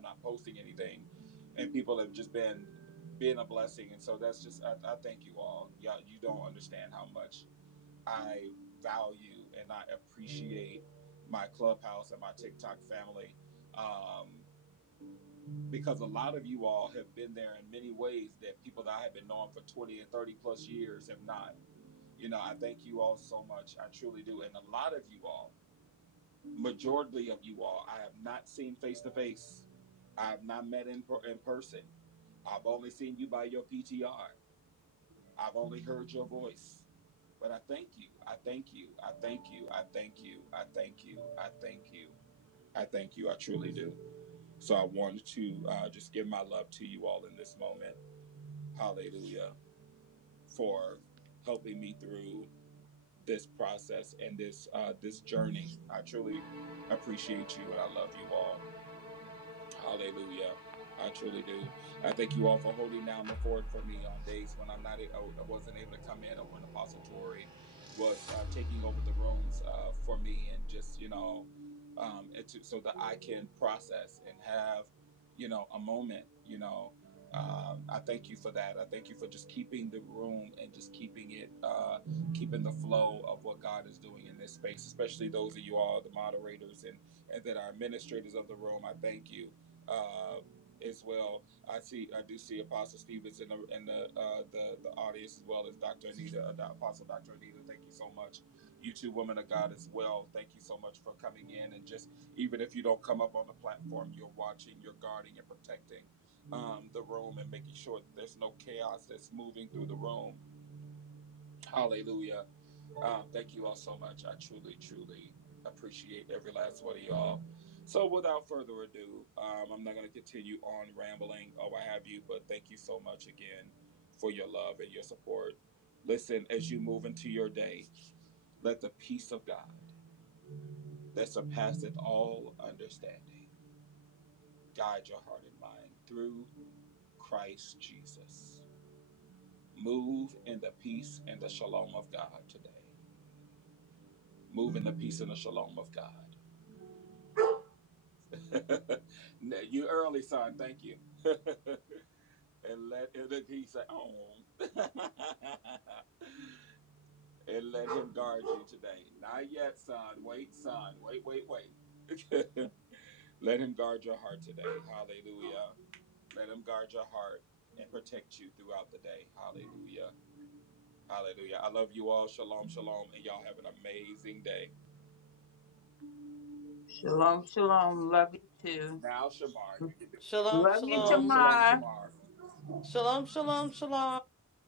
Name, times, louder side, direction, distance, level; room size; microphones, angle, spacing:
voice 1, 1.6-2.1 2.3-2.5 3.2-3.7 4.1-4.3 4.6-4.9 5.4-5.6 5.9-6.0 6.2-6.5 6.8-6.9 7.2-7.3 8.1-8.4 8.8-9.1 9.7-9.8 10.3-10.7 11.3-12.3 12.6-13.0 13.8-14.2 15.5-16.9 17.2-17.5 17.8-18.2 18.9-19.5 19.8-19.9 20.1-20.9 21.3-21.4 22.2-23.6 24.0-24.5 24.7-25.0 25.2-25.4 26.5-29.3 30.2-31.6 32.5-34.1 35.4-36.5 37.5-37.8 38.3-38.6 39.0-39.4 39.7-40.0 40.5-40.9 41.2-41.5 42.8-43.9 44.7-45.1 45.4-45.9 46.2-46.6 47.0-47.2 47.6-47.7 48.8-48.9 49.2-49.5 50.6-50.9 51.5-52.4 53.3-54.0 54.4-54.9 55.3-55.7 55.9-56.4 57.1-58.6 59.8-60.5 61.0-61.7 62.0-63.6 64.3-64.4 64.8-65.2 65.5-65.6 66.8-66.9 67.2-67.3 68.0-68.4 68.7-68.9 69.2-69.4 69.7-69.9 71.1-71.4 72.0-72.1 73.0-74.0 74.5-74.8 75.4-76.2 76.6-76.9 77.3-78.2 78.6-78.8 79.7-79.9 80.2-80.4 81.6-83.3 83.6-83.8 84.6-84.7 85.0-86.3 87.5-88.2 88.6-89.2 89.9-90.4 90.8-91.4 91.7-92.0 92.5-92.8 93.1-93.2 93.9-95.1 95.5-95.9 96.2-97.2 99.0-99.7 99.9-100.2 101.6-101.7 102.4-102.5 102.8-103.3 103.6-104.0 104.4-104.5 105.0-105.2 106.5-106.8 107.1-107.3 107.9-108.0 108.7-109.0 109.3-110.3 111.7-112.4 113.0-113.7 116.3-117.4 117.9-118.8 119.4-119.9 120.7-121.1 121.6-122.0 122.3-122.4 122.9-123.0 124.2-124.7 125.3-125.5 126.1-127.7 128.6-128.7 129.1-129.2 129.5-129.6 131.2-132.4 134.8-135.0 136.1-136.4 137.3-137.5 139.8-140.6 140.9-141.0 141.6-141.9 142.1-142.3 144.5-145.7 147.4-147.6 148.7-148.8 149.4-150.7 151.2-151.4 151.7-151.8 152.6-154.1 154.8-155.5 157.5-158.6 158.8-158.9 159.3-160.8 161.1-161.6 162.3-162.7 163.4-164.3 164.6-165.0 165.4-165.7 166.4-167.3 168.7-168.8 170.0-170.1 171.1-173.4 174.5-174.6 179.0-179.3 179.6-179.8 181.0-182.1 182.7-182.8, right 7 dB, 60° right, 0.3 m, -36 dB
sound 1, 56.3-71.3, left 1 dB, 20° right, 0.8 m, -42 dB
voice 2, 176.9-178.4 178.6-179.0 179.8-179.9 180.5-181.8, left 6 dB, 85° left, 0.6 m, -26 dB
voice 3, 180.3-181.4 182.8-184.2, right 1 dB, ahead, 0.4 m, -33 dB
2.6 x 2.1 x 2.3 m
head